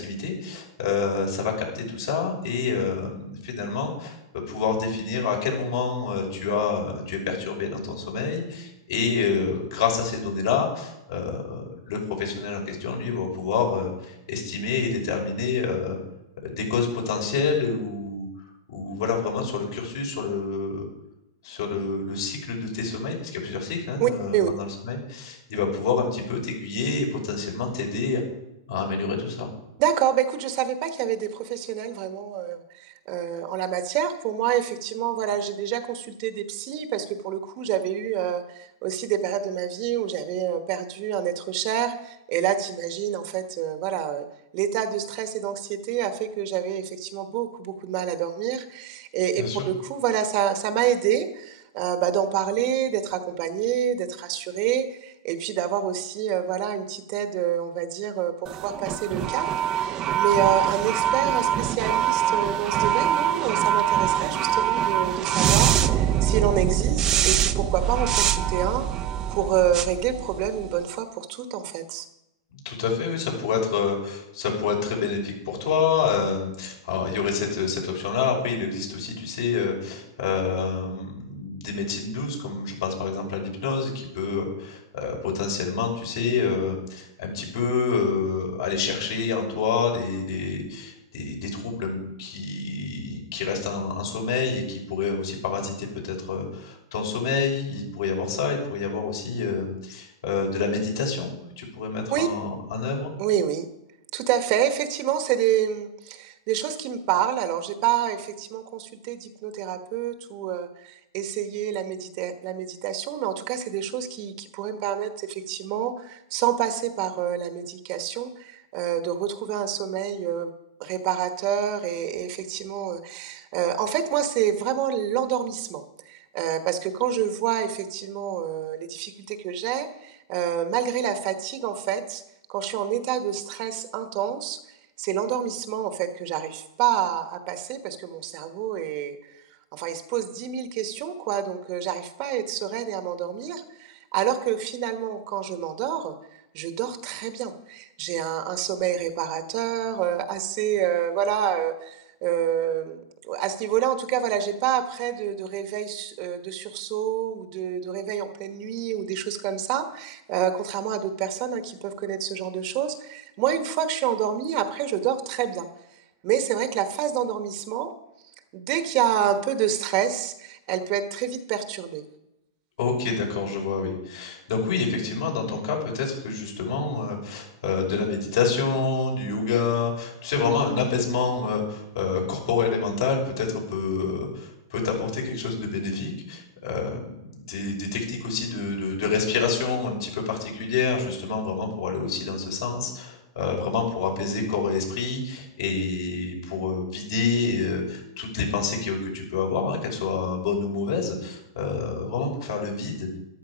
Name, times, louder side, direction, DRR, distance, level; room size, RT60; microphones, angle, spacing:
voice 1, 0.0-16.0 16.4-18.3 18.7-20.9 21.4-28.2 28.7-29.5 49.4-49.6 72.5-103.1 172.8-203.1, left 5 dB, 70° left, 0 dB, 6.0 m, -27 dB
voice 2, 24.0-24.5 29.8-44.3 44.5-68.9 69.3-72.1 102.1-102.3 103.2-103.7 104.1-120.5 120.8-132.2 132.5-134.6 135.0-139.4 139.7-146.1 146.5-165.7 166.2-167.9 168.5-172.0, right 10 dB, 40° right, 8 dB, 1.2 m, -27 dB
sound 1, 58.5-70.8, right 10 dB, 25° right, 0.7 m, -24 dB
13.5 x 12.5 x 5.2 m, 0.88 s
supercardioid pair, 155°, 2 cm